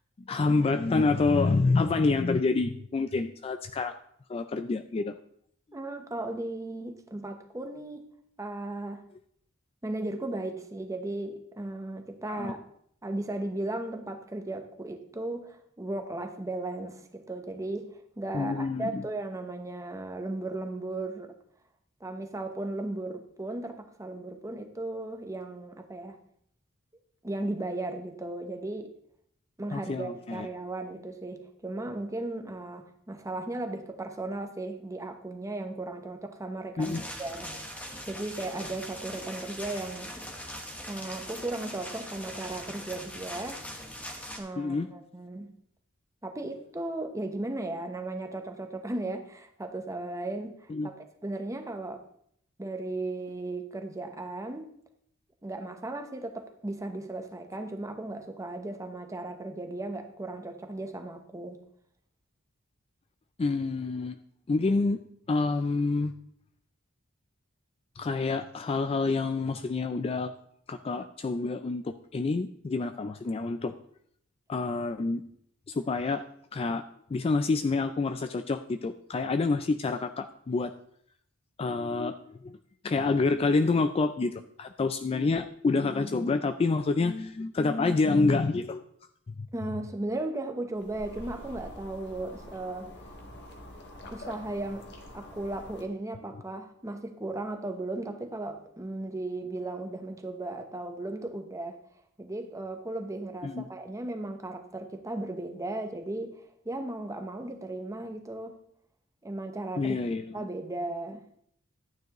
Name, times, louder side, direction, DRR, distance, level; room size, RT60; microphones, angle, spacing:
voice 1, 0.3-3.9 4.3-5.1 12.3-12.5 18.3-19.0 29.7-30.5 36.8-37.0 44.6-44.9 50.7-50.9 63.4-64.2 64.5-65.0 65.3-66.1 68.0-70.3 70.7-73.7 74.5-75.2 75.7-76.2 76.5-76.8 77.1-80.7 81.6-82.6 82.8-88.8 103.4-103.6 109.8-110.5, left 3 dB, 25° left, 9 dB, 0.3 m, -27 dB
voice 2, 5.7-8.1 8.4-9.0 9.8-12.7 13.0-21.3 22.0-26.2 27.2-28.9 29.6-37.6 38.0-40.1 40.9-43.6 44.4-45.5 46.2-52.0 52.6-54.7 55.4-61.6 89.5-92.9 94.1-94.9 95.1-101.8 102.2-108.6 109.2-110.0 110.3-111.2, right 2 dB, 15° right, 6 dB, 0.9 m, -36 dB
sound 1, 36.8-44.4, equal, 5° left, 1.1 m, -41 dB
sound 2, 90.8-95.8, left 1 dB, 55° left, 1.3 m, -46 dB
11.5 x 9.2 x 3.0 m, 0.67 s
head